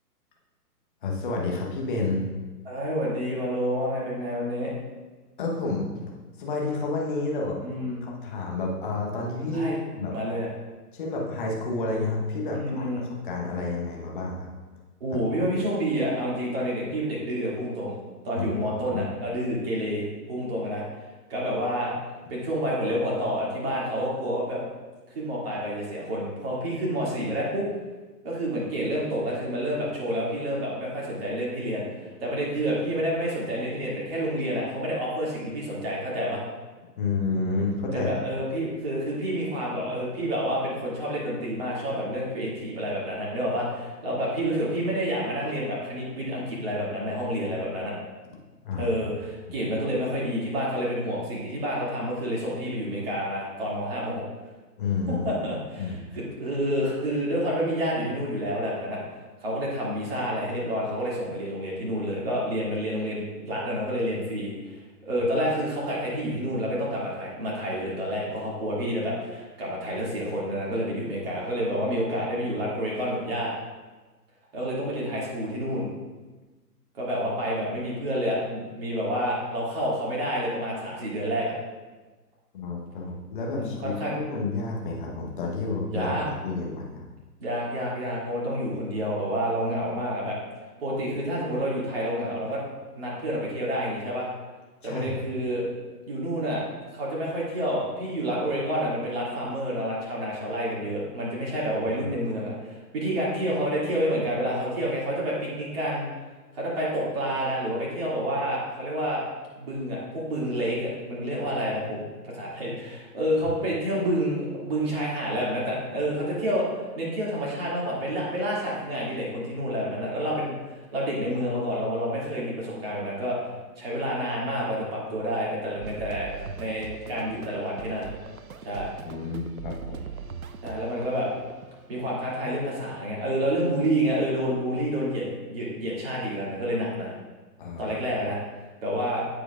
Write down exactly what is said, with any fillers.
อ่าสวัสดีครับพี่เบนเอ้ยหวัดดีมาโลว่าไงเป็นไงวันนี้เออผมสบายดีครับวันนี้แต่แบบอืมมีคำถามแบบอ่าตอนที่พี่ให้แบบมาเลยเช่นแบบไฮสคูลอะไรเงี้ยครับพี่แบบผ่านอืมอืมประสบการณ์อะไรยังไงมาบ้างครับโอ้โหพี่ว่าพี่โชคดีอ่ะเอาจริงตอนเด็กๆพี่เป็นเด็กดื้ออะพุ่งตรงตอนอยู่มอต้นอ่ะแล้วดื้อเกเรพุ่งตรงอะนะก็แบบว่าเป็นช่วงวัยหัวเลี้ยวหัวต่อที่บ้านเขาก็กลัวว่าแบบขึ้นมปลายไปจะเสียคนพอพี่ขึ้นมสี่มาได้ปุ๊บก็คือเหมือนเกรดเริ่มตกแล้วคือมันเริ่มแบบโชว์แล้วพี่เริ่มแบบไม่ค่อยสนใจเรื่องที่เรียนแต่ประเด็นคือแบบพี่ไม่ได้ไม่สนใจเรื่องที่เรียนแต่แค่โรงเรียนอ่ะเขาไม่ได้ออฟเฟอร์สิ่งที่พี่สนใจเข้าใจปะ อืมเข้าใจครับแต่แบบเออพี่คือคือพี่มีความแบบเออพี่แบบว่าเป็นคนชอบเล่นดนตรีมากชอบแบบเรื่องครีเอทีฟอะไรแบบนั้นนะเนกอะว่าแล้วแบบพี่รู้สึกว่าพี่ไม่ได้อยากมานั่งเรียนแบบคณิตวิทย์อังกฤษอะไรแบบนั้นในห้องเรียนอะไรแบบนั้นอะเอออ่าเกรดมันก็เลยไม่ค่อยดีที่บ้านเขาเลยเป็นห่วงสิ่งที่ที่บ้านเขาทำก็คือเลยส่งพี่ไปอยู่อเมริกาตอนมห้ามหก อืมอืมคือคือคือด้วยความที่มีญาติอยู่ที่นู่นอยู่แล้วแหละนะเขาก็ได้ทำวีซ่าอะไรให้เรียบร้อยเขาก็เลยส่งไปเรียนโรงเรียนที่นู่นเลยก็เรียนมันเรียนโรงเรียนรัฐนะก็เลยเรียนฟรีเออตอนแรกคือเขาอยากให้พี่อยู่ที่นู่นแล้วไม่ต้องกลับมาไทยมาไทยเลยตอนแรกเพราะเขากลัวพี่จะแบบกลับมาไทยแล้วเสียคนนะก็เลยไปอยู่อเมริกาก็เลยแบบว่ามีโอกาสได้ไปอยู่รัฐโอเรกอนกับญาติแล้วเลยต้องไปเรียนไฮสคูลที่นู่นก็แบบว่าไปแบบไม่มีเพื่อนเลยอะมีแบบว่าเราเข้าเขาไม่ได้เลยประมาณสามสี่เดือนแรกอ๋อครับแล้วแบอืบชีวิตมค่อนข้างที่มันยากไหมครับผมตอนที่แบบเรายาก เรียนมาอยากอยากอยากเพราะต้องอยู่คนเดียวแบบว่าเราเหงามากอะแบบปกติคือถ้าสมมติเราอยู่ไทยเราเหงาเราก็นัดเพื่อนออกไปเที่ยวได้อย่างนี้ใช่ปะแต่ประเด็นใช่คืออยู่นู่นอ่ะเขาจะไม่ค่อยเที่ยวพี่อยู่รัฐโอเรกอนอ่ะมันเป็นรัฐฟาร์มเมอร์เนาะรัฐชาวนาชาวไร่กันเยอะมันจะไม่ใช่แบบวัยรุ่นในเมืองอ่ะวิธีการเที่ยวเขาไม่ได้เที่ยวไม่เหมือนกันเวลาเขาเที่ยวเนี่ยเขาจะไปปิกนิกกันเขาจะไปตกปลากันหรือว่าไปเที่ยวแบบว่าเขาเรียกว่าบึงอ่ะพวกบึงเลกอ่ะมันเรียกว่าอะไรนะผมภาษาไทย เออเขาไปเที่ยวบึงบึงชายหาดแล้วแบบนั้นแต่เออเขาจะเที่ยวเน้นเที่ยวธรรมชาติมากกว่าไปล่าไปล่าสัตว์งานอดิเรกคนที่นู่นแล้วแบบนั้นแล้วเราเป็นเราเด็กในเมืองมาก่อนเราเราไม่เคยมีประสบการณ์แบบนั้นก็ใช้เวลานานมากกว่าจะปรับตัวได้ในแต่ในแต่ในการอยู่แต่ละวันที่นั่นใช่อืมครับผมใช่แล้วมันก็แบบมีความท้าทายเรื่องภาษาไงเออแล้วเรื่องบูลลี่ไงเออโดนบูลลี่โดนเหยียดเหยียดเหยียดชาติอีกแล้วนะก็เลยหนักนะอ่ตอนแรกาๆนะแต่ว่า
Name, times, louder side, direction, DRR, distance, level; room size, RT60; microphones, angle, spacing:
voice 1, 1.0-2.3 5.4-7.6 8.0-10.2 10.9-14.5 18.3-18.5 18.8-19.0 37.0-38.1 48.6-48.9 54.8-55.2 55.8-56.0 82.5-87.1 94.8-95.1 102.0-102.1 129.0-130.0 137.6-138.0, left 3 dB, 30° left, -1 dB, 1.1 m, -30 dB
voice 2, 2.6-4.7 7.6-8.0 9.5-9.8 10.1-10.5 12.5-13.0 15.0-18.0 18.2-20.8 21.3-21.9 22.3-24.6 25.1-27.7 28.2-36.4 37.9-47.9 48.8-54.2 55.1-59.0 59.4-73.5 74.5-75.9 76.9-81.5 83.5-84.1 85.9-86.3 87.4-90.4 90.8-92.6 92.9-94.3 94.8-95.7 96.1-96.6 96.9-106.1 106.6-109.2 109.5-116.7 116.9-123.4 123.8-128.1 128.6-128.9 130.6-131.3 131.9-137.1 137.8-138.4 138.8-139.2, equal, 40° right, -5 dB, 2.5 m, -29 dB
sound 1, 125.8-131.9, right 6 dB, 65° right, 0.6 m, -41 dB
15.0 x 5.0 x 2.5 m, 1.3 s
figure-of-eight pair, 130°, 47 cm